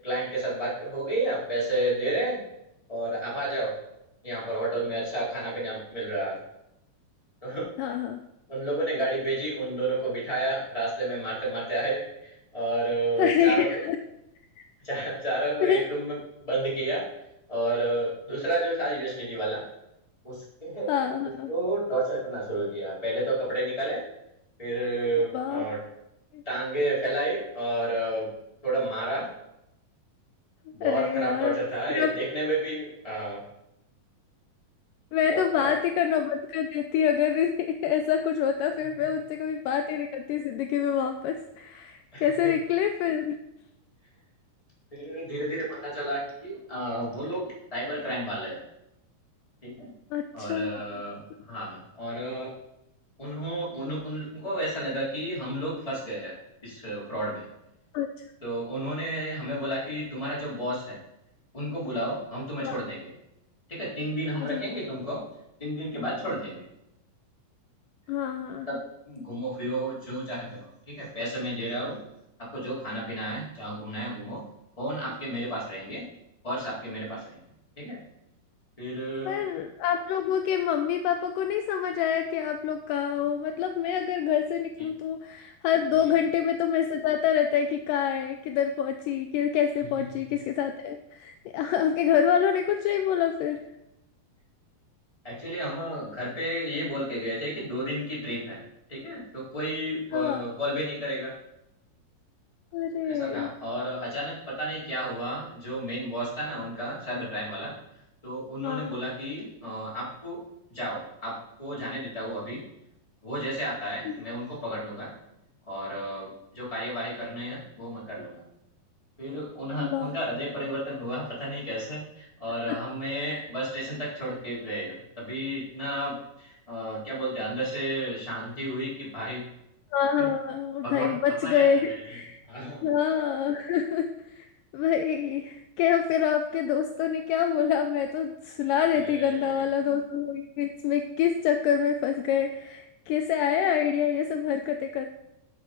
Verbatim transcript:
Client के साथ बात हो गई, आप पैसे दे रहे हैं और आप आ जाओ, यहाँ पर होटल में अच्छा खाना-पीना मिल रहा है। हाँ, हाँ। उन लोगों ने गाड़ी भेजी, उन दोनों को बिठाया, रास्ते में मारते-मारते आए और चारों को चा चारों को एक रूम में बंद किया और दूसरा जो था यूएसडीटी वाला, उसके हाँ, हाँ, हाँ। उसको टॉर्चर करना शुरू किया। पहले तो कपड़े निकाले, फिर बाप अ, टाँगे फैलाई और थोड़ा मारा। अरे बहुत खराब यार! टॉर्चर था, ये मतलब देखने में भी अ मैं तो बहुत बात खराब। ही करना बंद कर देती अगर ऐसा कुछ होता, फिर मैं उससे कभी बात ही नहीं करती ज़िंदगी में वापस। कैसे निकले फिर? फिर धीरे-धीरे पता चला कि अ, वो लोग साइबर क्राइम वाले हैं, ठीक है? और अच्छा। हाँ, और उन्हों उन उनको ऐसा लगा कि हम लोग फँस गए हैं इस फ्रॉड में। अच्छा। तो उन्होंने हमें बोला कि तुम्हारा जो बॉस है, उनको बुलाओ, हम तुम्हें हाँ, छोड़ देंगे। ठीक है? तीन दिन हम हाँ। रखेंगे तुमको, तीन दिन के बाद छोड़ देंगे। हाँ, हाँ, तब हाँ। तुम घूमो-फिरो, जो चाहे करो, ठीक है? पैसे मैं दे रहा हूँ, आपको जो खाना-पीना है, जहाँ घूमना है घूमो, फ़ोन आपके मेरे पास रहेंगे, पर्स आपके मेरे पास रहेंगे, ठीक है? फिर पर आप लोगों के मम्मी-पापा को नहीं समझ आया कि आप लोग कहाँ हो? मतलब मैं अगर घर से जी, निकलूँ तो हर दो जी। घंटे में तो मैसेज आता रहता है कि कहाँ है, किधर पहुँची, कि कैसे हुँ, पहुँची, हुँ। किसके साथ है। आपके घर वालों ने कुछ नहीं बोला फिर? एक्चुअली हम घर पे ये बोल के गए थे कि दो दिन की ट्रिप है, ठीक है? तो कोई हाँ। क कॉल भी नहीं करेगा। ऐसा था अरे! और अचानक पता नहीं क्या हुआ, जो मेन बॉस था ना उनका साइबर क्राइम वाला, तो उन्होंने हाँ, बोला हाँ। कि अ, आपको जाओ, आपको जाने देता हूँ अभी, वो जैसे आता है हुँ। मैं उनको पकड़ लूँगा और अ, जो कार्यवाही करनी है वो मैं कर लूँगा। फिर उन्हा वाह! उनका हृदय परिवर्तन हुआ पता नहीं कैसे और हमें बस स्टेशन तक छोड़ के गए। तभी इतना अ, क्या बोलते हैं अंदर से शांति हुई कि भाई हाँ, हाँ, हाँ, भाई भगवान बच अपना ही गए। आ गया। हाँ। हाँ। वही। क्या फिर आपके दोस्तों ने क्या बोला? मैं तो सुना देती गंदा वाला दोस्तों को कि इसमें किस चक्कर में फँस गए, कैसे आया आइडिया ये सब हरकतें करने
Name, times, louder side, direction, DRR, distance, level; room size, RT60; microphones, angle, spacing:
voice 1, 0.0-2.4 2.9-3.7 4.2-6.4 7.4-7.9 8.5-13.7 14.8-16.2 16.4-17.1 17.5-19.6 20.2-24.0 24.6-25.8 26.4-28.3 28.6-29.3 30.7-33.4 35.3-35.7 42.1-42.5 44.9-48.6 49.6-49.9 50.3-52.5 53.2-56.3 56.6-57.5 58.4-61.0 61.5-63.1 63.7-65.2 65.6-66.6 68.7-68.8 69.1-72.0 72.4-74.4 74.8-76.0 76.4-77.4 77.8-78.0 78.8-79.4 86.0-86.1 95.2-98.6 98.9-101.3 102.9-107.7 108.2-110.4 110.7-112.6 113.2-115.1 115.6-118.4 119.2-129.4 130.2-130.3 130.8-132.2 132.5-132.8 139.0-139.6, right 1 dB, 10° left, -7 dB, 3.4 m, -31 dB
voice 2, 7.8-8.2 13.2-14.0 15.6-15.8 20.9-21.5 25.3-25.6 26.3-26.4 30.8-31.6 31.9-32.1 35.1-43.4 50.1-50.9 57.9-58.1 62.6-62.8 64.5-64.7 68.1-68.7 79.3-93.6 100.1-100.4 102.7-103.5 108.6-109.0 114.1-114.2 119.8-120.1 122.7-122.8 123.3-123.4 129.9-132.4 132.8-134.5 134.7-145.1, left 8 dB, 80° left, 6 dB, 2.1 m, -26 dB
10.0 x 6.1 x 5.1 m, 0.86 s
omnidirectional pair, 4.1 m